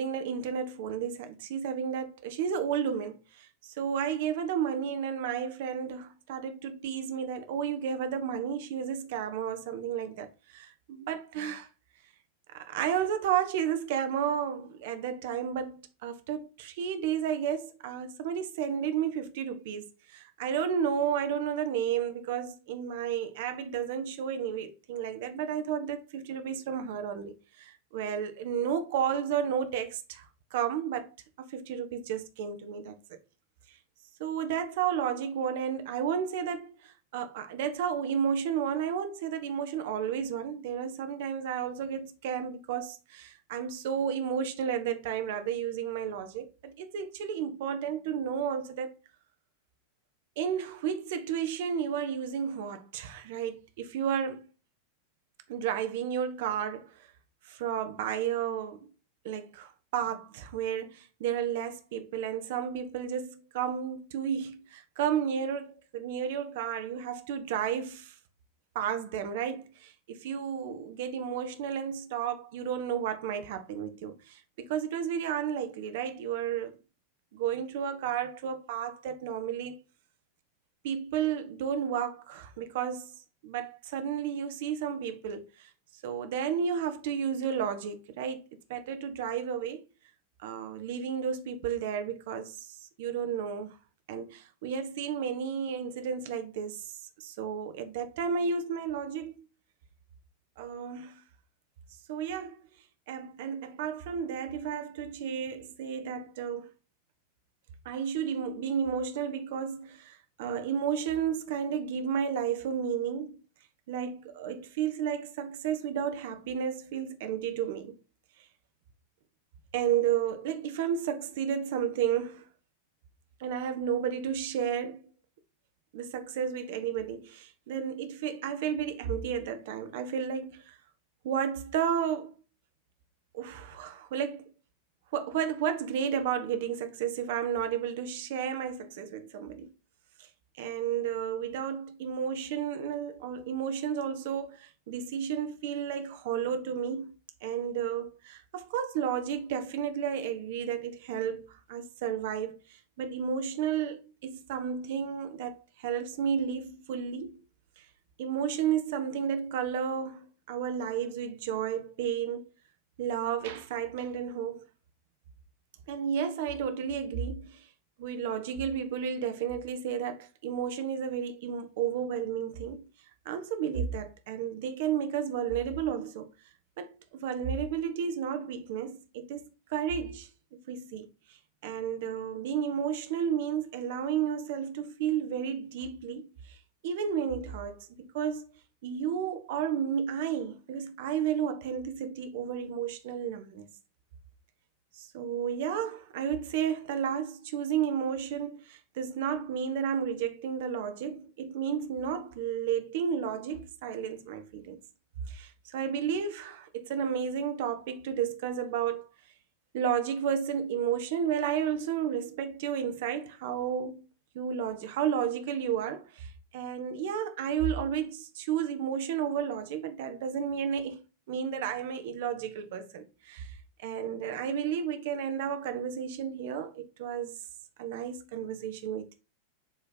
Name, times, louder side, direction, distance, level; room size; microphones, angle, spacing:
voice 1, 0.0-11.7 12.5-30.3 30.5-31.1 31.4-33.2 34.2-48.9 50.4-54.5 55.5-57.1 57.4-58.8 59.2-68.1 68.7-76.8 77.3-79.8 80.8-83.1 83.4-85.7 86.0-88.4 88.7-89.9 90.4-93.8 94.1-96.9 97.2-99.5 100.6-101.2 102.1-102.6 103.1-106.7 107.8-113.3 113.9-118.0 119.7-122.5 123.4-125.1 125.9-130.8 131.2-132.3 133.3-134.5 135.1-139.7 140.6-147.2 147.4-152.6 153.0-157.4 158.2-162.5 163.0-164.6 165.9-167.7 168.0-172.8 173.2-176.3 176.8-179.4 179.7-180.3 180.7-181.1 181.6-186.6 186.8-188.4 188.8-193.7 195.0-204.8 205.3-209.1 209.7-214.0 214.3-221.0 221.3-223.5 223.8-227.4 227.8-229.1, right 8 dB, 55° right, 0.9 m, -32 dB
7.1 x 3.3 x 4.0 m
figure-of-eight pair, 90°, 0 cm